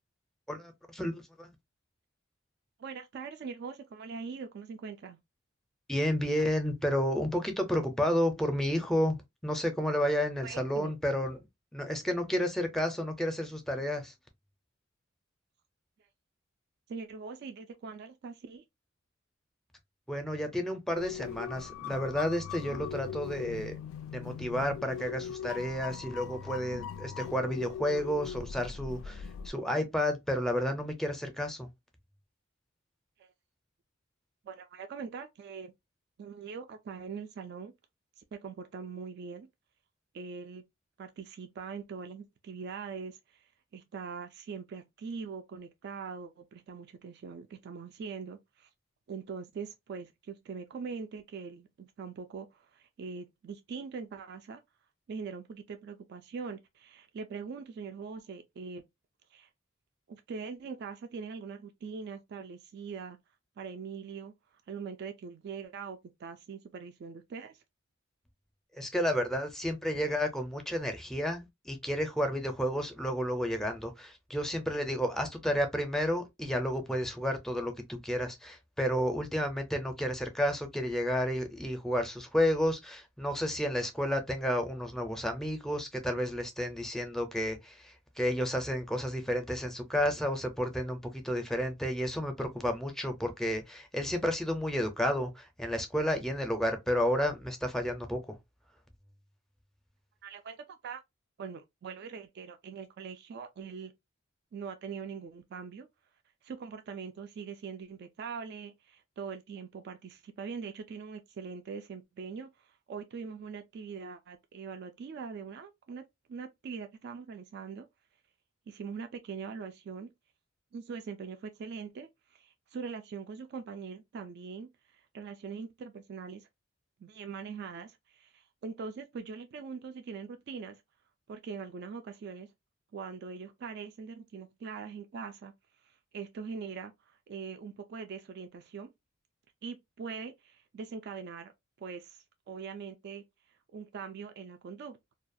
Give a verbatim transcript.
Hola, profe Luz, ¿verdad? Buenas tardes, señor José. ¿Cómo le ha ido? ¿Cómo se encuentra? Bien, bien, pero un poquito preocupado por mi hijo. No sé cómo le vaya en el salón, Cuénteme. pero no- es que no quiere hacer caso, no quiere hacer sus tareas. Señor José, ¿y desde cuándo él está así? Bueno, ya tiene un par de semanas. La verdad, este, yo lo trato de, de motivar para que haga sus tareas y luego puede, este, jugar videojuegos o usar su, su iPad, pero la verdad no me quiere hacer caso. Bueno, voy a comentar que mi hijo acá en el salón se comporta muy bien. Él participa en todas las actividades, está siempre activo, conectado, presta mucha atención a lo que estamos haciendo. Entonces, pues que usted me comente que él está un poco eh, distinto en casa, me genera un poquito de preocupación. Le pregunto, señor José, eh, ¿ustedes en casa tienen alguna rutina establecida para Emilio al momento de que él llega o que está sin supervisión de ustedes? Es que la verdad siempre llega con mucha energía y quiere jugar videojuegos luego, luego llegando. Yo siempre le digo, haz tu tarea primero y ya luego puedes jugar todo lo que tú quieras. Pero últimamente no quiere hacer caso, quiere llegar y, y jugar sus juegos. No sé si en la escuela tenga unos nuevos amigos que tal vez le estén diciendo que, que ellos hacen cosas diferentes en su casa o se porten un poquito diferente y eso me preocupa mucho porque él siempre ha sido muy educado en la escuela y en el hogar, pero ahora me está fallando un poco. Bueno, le cuento que acá, bueno, vuelvo y reitero, en el colegio él no ha tenido ningún cambio. Su comportamiento sigue siendo impecable, todo el tiempo participa bien, de hecho tiene un excelente desempeño. Hoy tuvimos una actividad evaluativa de una, una, una actividad que estábamos realizando. Hicimos una pequeña evaluación y su desempeño fue excelente. Su relación con sus compañeros también, relaciones interpersonales bien manejadas. Entonces, pues yo les pregunto si tienen rutinas, porque en algunas ocasiones, cuando ellos carecen de rutinas claras en casa, esto genera eh, un poco de desorientación y puede desencadenar, pues, obviamente, un cambio en la conducta.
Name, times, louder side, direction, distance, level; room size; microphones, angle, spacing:
voice 1, 0.5-1.5 5.9-11.5 11.7-14.1 20.1-23.8 24.1-31.7 68.8-98.2, equal, ahead, 0.5 m, -31 dB
voice 2, 2.8-5.2 10.4-10.9 16.0-16.1 16.9-18.6 33.2-33.3 34.4-35.7 36.2-37.7 38.2-39.5 40.1-40.7 41.0-48.7 49.1-54.6 55.1-58.9 59.3-59.5 60.1-63.2 63.6-67.6 100.2-101.0 101.4-103.9 104.5-105.9 106.4-117.9 118.7-120.1 120.7-126.5 127.0-130.8 131.3-132.5 132.9-135.5 135.8-138.9 139.6-141.5 141.8-145.0, right 5 dB, 55° right, 0.3 m, -42 dB
sound 1, 20.9-29.5, left 8 dB, 75° left, 0.3 m, -40 dB
2.3 x 2.2 x 2.5 m
head